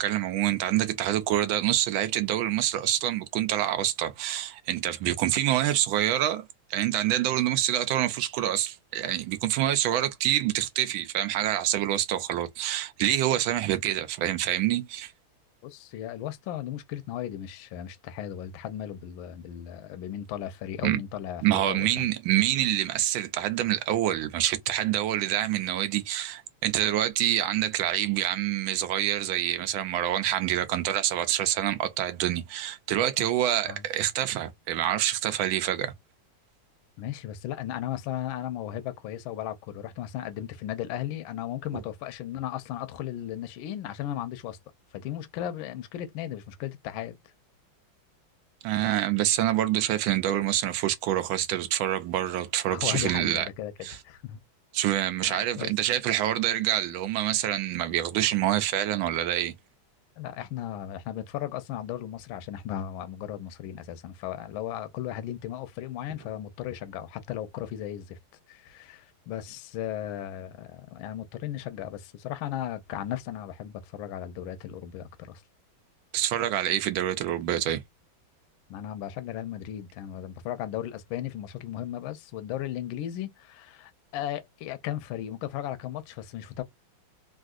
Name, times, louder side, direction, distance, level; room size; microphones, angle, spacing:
voice 1, 0.0-15.1 20.8-21.0 21.4-35.9 41.7-41.8 48.6-53.5 53.8-54.0 54.7-59.5 76.1-77.8, right 12 dB, 80° right, 1.4 m, -26 dB
voice 2, 15.6-22.1 33.6-33.8 37.0-44.6 44.9-47.3 52.7-54.4 55.2-55.7 60.2-68.2 68.5-75.4 78.7-86.6, left 11 dB, 80° left, 1.3 m, -36 dB
3.5 x 2.5 x 2.4 m
omnidirectional pair, 2.2 m